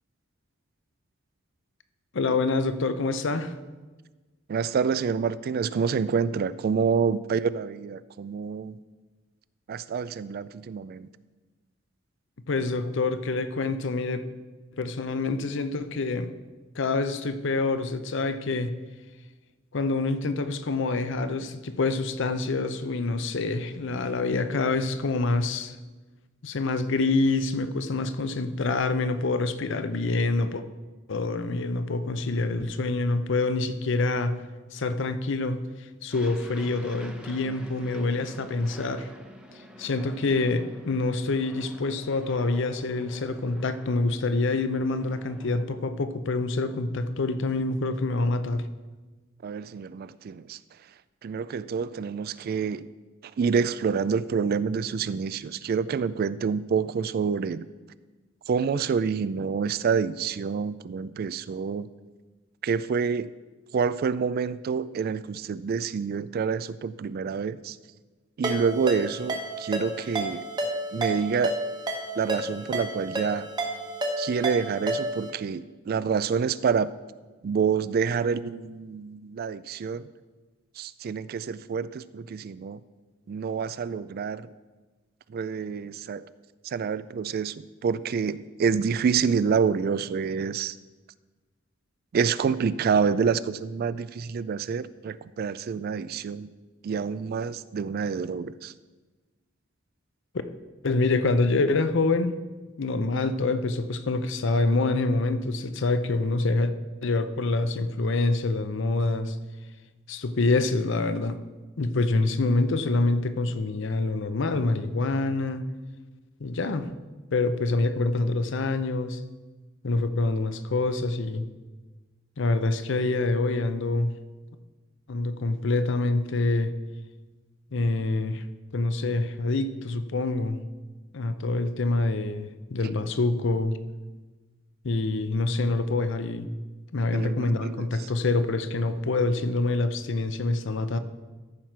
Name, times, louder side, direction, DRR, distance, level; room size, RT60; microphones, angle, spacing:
voice 1, 2.1-3.5 12.5-14.3 14.7-16.3 16.7-18.7 19.7-25.8 26.4-30.6 31.1-34.4 34.7-35.6 36.0-39.1 39.8-48.7 100.8-102.3 102.8-106.7 107.0-109.4 110.1-111.4 111.8-115.7 116.4-116.9 117.3-119.2 119.8-121.4 122.4-124.1 125.1-126.7 127.7-128.4 128.7-130.6 131.1-133.8 134.8-136.5 136.9-141.0, left 3 dB, 65° left, 11 dB, 0.6 m, -26 dB
voice 2, 4.5-8.8 9.7-11.1 49.4-50.6 51.2-52.9 53.4-57.7 58.5-61.9 62.6-63.3 63.7-67.8 68.4-70.5 70.9-71.6 72.2-73.5 74.2-76.9 77.4-80.1 80.8-82.8 83.3-84.5 85.3-86.2 86.6-90.8 92.1-96.5 96.8-98.7 137.1-138.1, right 6 dB, 50° right, 17 dB, 0.3 m, -27 dB
Aircraft, 36.1-45.6, equal, 5° right, 0.8 m, -47 dB
Ringtone, 68.4-75.3, right 1 dB, 20° right, 1.2 m, -31 dB
14.0 x 5.8 x 4.5 m, 1.3 s
head